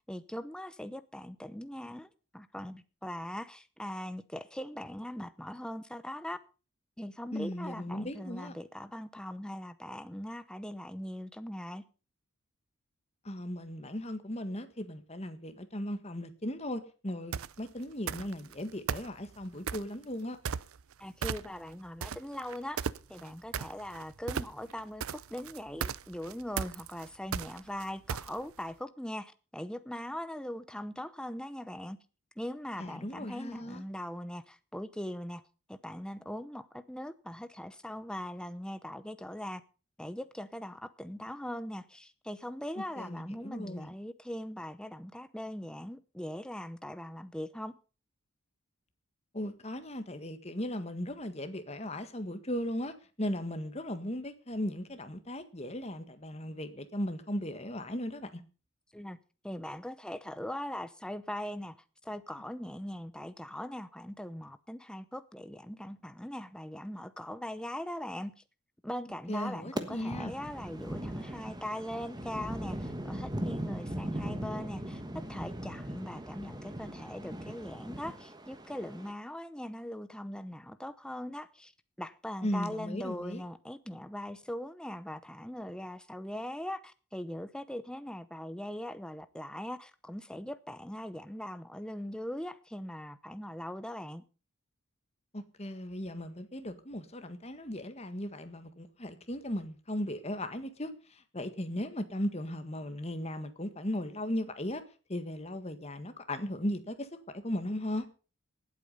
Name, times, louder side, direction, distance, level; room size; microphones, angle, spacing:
voice 1, 0.1-6.4 7.0-11.9 21.0-32.0 32.4-35.4 35.7-39.6 40.0-47.7 58.9-59.2 59.4-61.8 62.0-68.4 68.8-75.0 75.3-81.7 82.0-94.2, left 1 dB, 5° left, 0.7 m, -41 dB
voice 2, 7.3-8.5 13.2-20.4 32.8-33.8 43.0-43.9 49.3-58.4 62.3-62.4 69.3-70.3 82.4-83.4 95.3-104.8 105.1-107.1 107.3-108.1, left 1 dB, 30° left, 1.6 m, -37 dB
sound 1, 17.3-17.6 18.1-18.5 18.9-20.0 20.5-20.9 21.2-21.7 22.0-28.6, right 7 dB, 75° right, 0.6 m, -36 dB
sound 2, 69.8-79.1, right 1 dB, 20° right, 1.3 m, -39 dB
18.0 x 8.4 x 5.5 m
head